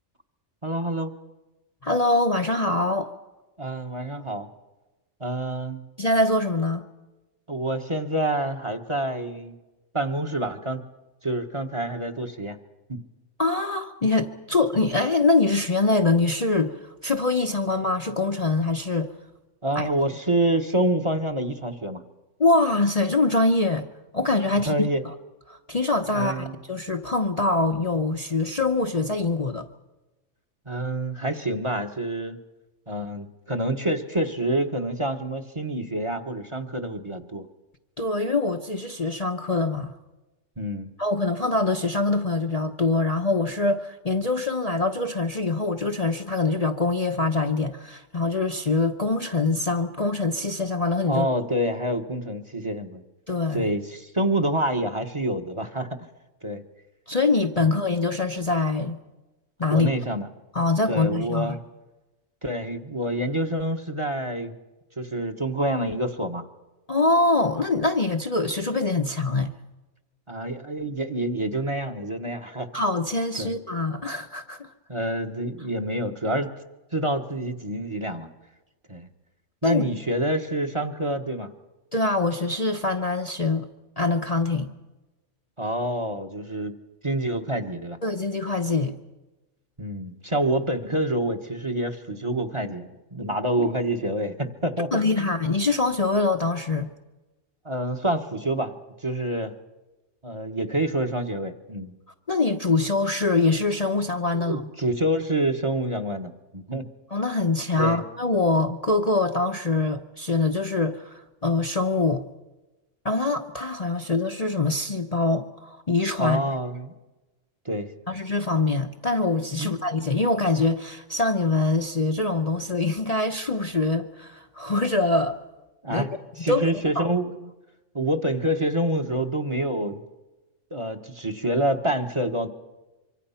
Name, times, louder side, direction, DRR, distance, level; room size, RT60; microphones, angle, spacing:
voice 1, 0.6-1.1 3.6-4.5 5.2-5.9 7.5-9.6 9.9-10.8 11.2-12.6 12.9-13.0 19.6-22.0 24.7-25.0 26.1-26.6 30.7-32.4 32.9-37.5 40.6-40.9 51.1-53.0 53.5-55.9 56.4-56.6 57.6-57.7 59.7-60.3 60.9-61.6 62.4-64.5 65.0-66.4 70.3-72.7 73.4-73.6 74.9-76.5 76.9-78.3 78.9-79.1 79.6-81.5 85.6-86.8 87.0-88.0 89.8-95.0 97.6-99.5 100.2-101.9 104.3-106.9 107.8-108.0 116.2-116.9 117.6-117.9 119.6-119.7 125.8-126.1 126.4-127.5 127.9-130.0 130.7-132.5, right 1 dB, 25° right, 8 dB, 1.3 m, -27 dB
voice 2, 1.8-3.1 6.0-6.8 13.4-16.7 17.0-19.1 19.7-19.9 22.4-23.9 24.1-25.1 25.5-29.7 38.0-39.9 41.0-51.3 53.3-53.7 57.1-59.0 59.6-59.9 60.5-61.6 66.9-69.5 72.7-74.7 79.6-79.8 81.9-83.7 84.0-84.7 88.0-89.0 93.6-93.7 94.9-96.9 102.3-104.7 107.1-112.2 113.0-116.4 118.1-125.4 125.9-126.1 126.5-127.1, left 3 dB, 35° left, 4 dB, 0.9 m, -24 dB
25.0 x 24.5 x 5.8 m, 1.1 s
omnidirectional pair, 1.3 m